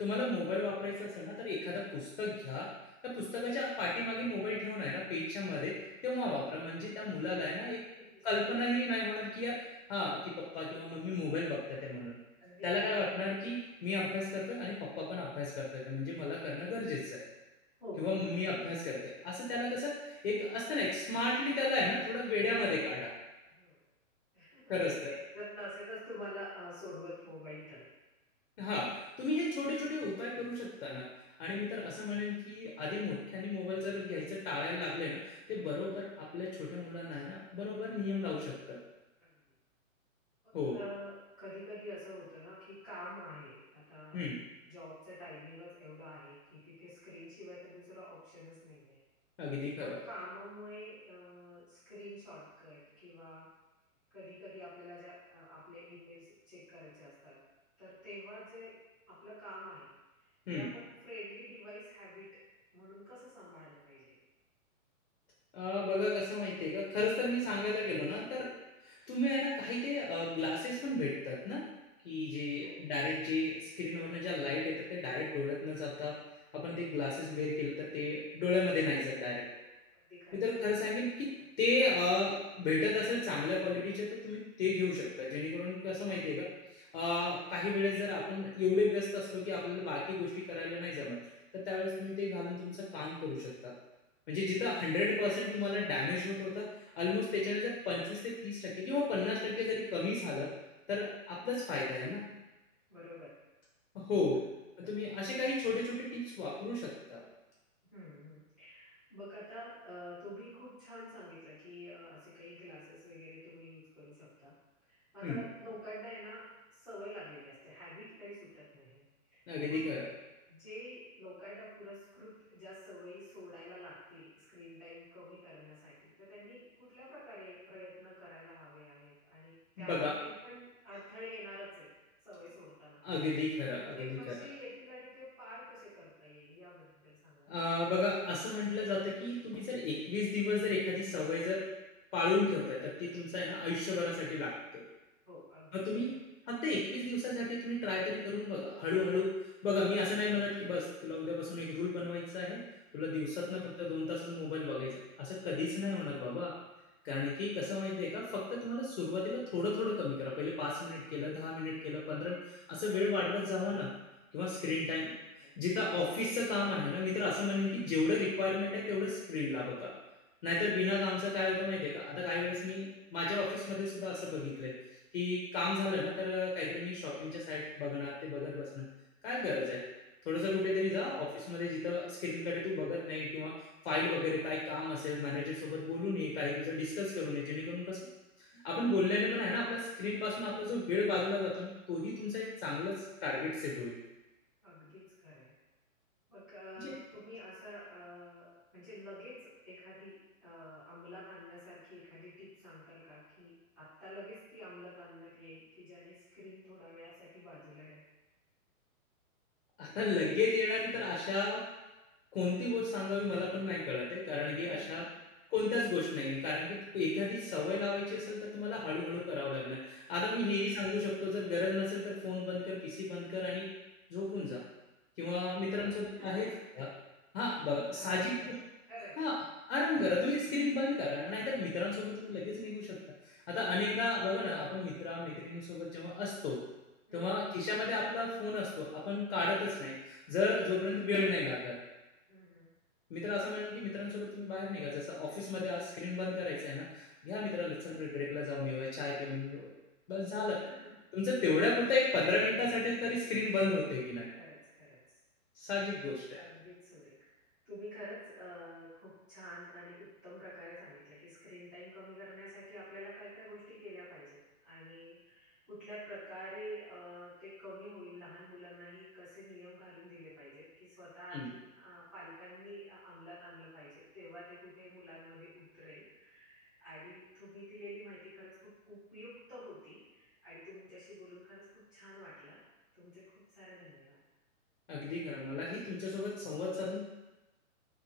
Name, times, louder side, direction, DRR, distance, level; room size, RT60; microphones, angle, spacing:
voice 1, 0.0-2.7 3.0-5.7 6.0-7.8 8.2-9.6 9.9-12.2 12.6-17.2 18.0-23.1 24.7-25.1 28.6-28.9 29.2-31.1 31.4-38.8 40.5-40.8 44.1-44.3 49.4-50.0 60.5-60.7 65.5-68.5 68.8-71.6 72.0-76.2 76.5-79.4 80.3-81.3 81.6-91.2 91.5-93.7 94.3-100.5 100.9-102.2 103.9-104.4 104.8-107.2 115.2-115.4 119.5-120.1 129.8-130.1 133.0-134.3 137.5-141.6 142.1-144.8 145.7-146.1 146.5-152.6 152.9-156.5 157.0-163.9 164.3-165.1 165.6-169.9 170.4-174.7 175.1-178.9 179.2-179.8 180.3-183.5 183.8-188.0 188.4-193.9 196.8-197.0 209.8-211.6 212.3-215.0 215.5-223.7 224.1-224.6 225.2-226.5 226.8-226.9 227.3-228.4 229.2-229.3 229.7-233.0 233.2-236.6 237.1-241.8 243.1-249.7 250.1-250.6 251.1-254.3 255.5-256.4 271.3-271.5 284.9-287.0, left 3 dB, 50° left, -3 dB, 0.6 m, -34 dB
voice 2, 7.9-8.3 12.4-13.0 17.8-18.3 23.5-23.8 24.3-27.8 39.2-39.3 40.4-44.2 44.7-49.0 49.7-53.5 54.1-57.5 57.8-58.8 59.1-62.4 62.7-64.2 72.0-72.3 72.6-72.8 79.6-79.8 80.1-80.9 102.9-103.3 104.8-105.0 107.9-114.5 114.9-119.9 120.5-131.9 132.2-133.0 133.7-137.5 145.3-146.2 153.3-154.1 165.4-165.5 180.8-181.1 194.6-195.5 196.3-208.0 214.5-215.1 220.3-220.5 225.4-226.6 227.9-228.6 228.8-229.3 237.1-237.5 241.0-241.2 242.3-242.7 247.3-247.6 250.6-251.0 254.3-255.0 256.3-257.1 257.7-282.6 282.9-284.2, left 1 dB, ahead, -17 dB, 0.5 m, -49 dB
2.9 x 2.0 x 2.7 m, 1.0 s
hypercardioid pair, 135°, 42 cm